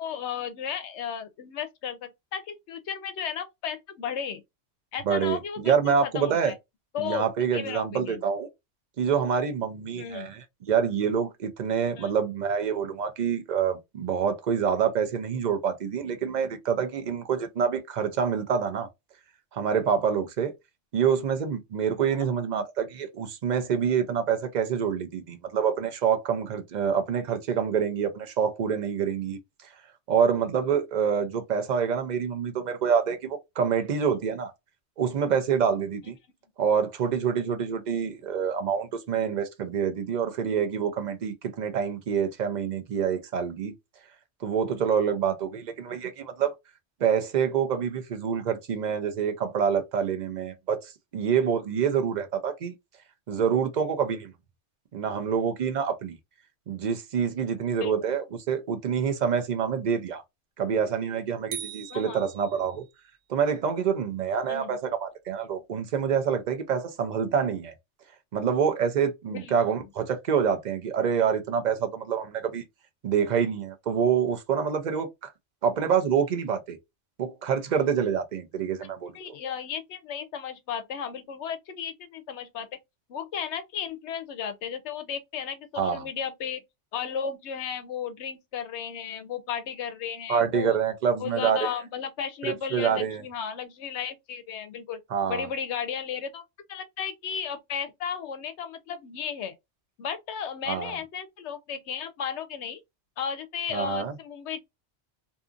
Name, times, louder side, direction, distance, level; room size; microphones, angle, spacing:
voice 1, 0.0-4.4 4.9-6.6 6.9-7.2 7.5-8.2 10.0-10.3 11.9-12.1 57.8-57.9 61.9-62.2 64.5-64.8 69.3-69.5 79.1-82.7 83.1-86.6 86.9-90.8 91.2-95.0 95.3-99.5 100.0-102.8 103.2-104.6, left 7 dB, 70° left, 0.8 m, -34 dB
voice 2, 5.1-6.5 7.0-8.5 9.0-18.9 19.5-20.5 20.9-29.4 30.1-34.5 35.0-36.2 36.6-43.7 44.4-46.5 47.0-52.7 53.3-54.3 54.9-56.2 56.7-60.2 60.6-62.8 63.3-67.7 68.3-72.6 73.0-75.3 75.6-76.8 77.2-79.1 85.8-86.1 90.3-91.7 92.4-93.2 95.1-95.5 100.7-100.9 103.7-104.1, right 7 dB, 55° right, 0.5 m, -26 dB
sound 1, 61.5-62.9, right 9 dB, 90° right, 1.1 m, -40 dB
2.7 x 2.4 x 2.4 m
omnidirectional pair, 1.2 m